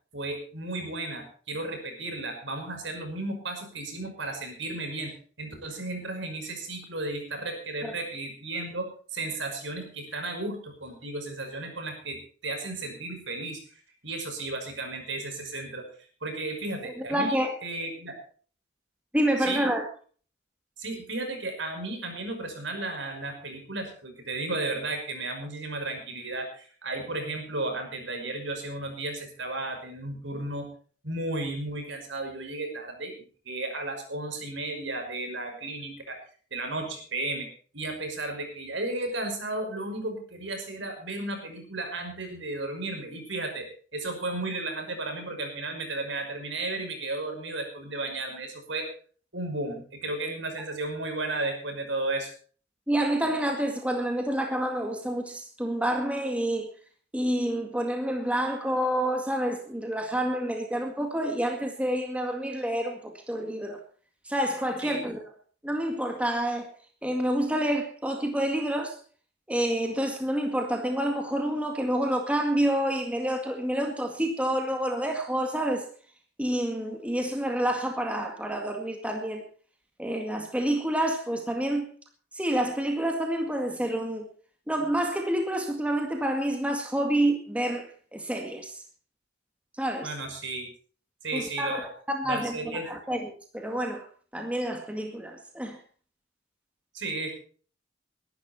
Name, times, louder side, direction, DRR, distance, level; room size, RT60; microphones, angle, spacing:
voice 1, 0.1-5.1 5.4-13.6 14.0-15.8 16.2-18.2 19.4-19.6 20.8-30.7 31.0-36.2 36.5-37.5 37.7-48.9 49.3-52.3 64.8-65.0 90.0-90.7 91.2-91.8 92.2-92.9 96.9-97.3, right 2 dB, 65° right, 4 dB, 5.7 m, -34 dB
voice 2, 17.0-17.5 19.1-19.9 52.9-56.7 57.1-63.8 64.2-65.2 65.6-66.7 67.0-69.0 69.5-75.8 76.4-79.4 80.0-81.9 82.3-84.3 84.7-88.8 89.8-90.1 91.3-94.1 94.3-95.8, right 1 dB, 5° right, 3 dB, 1.9 m, -28 dB
20.5 x 12.0 x 4.3 m, 0.43 s
head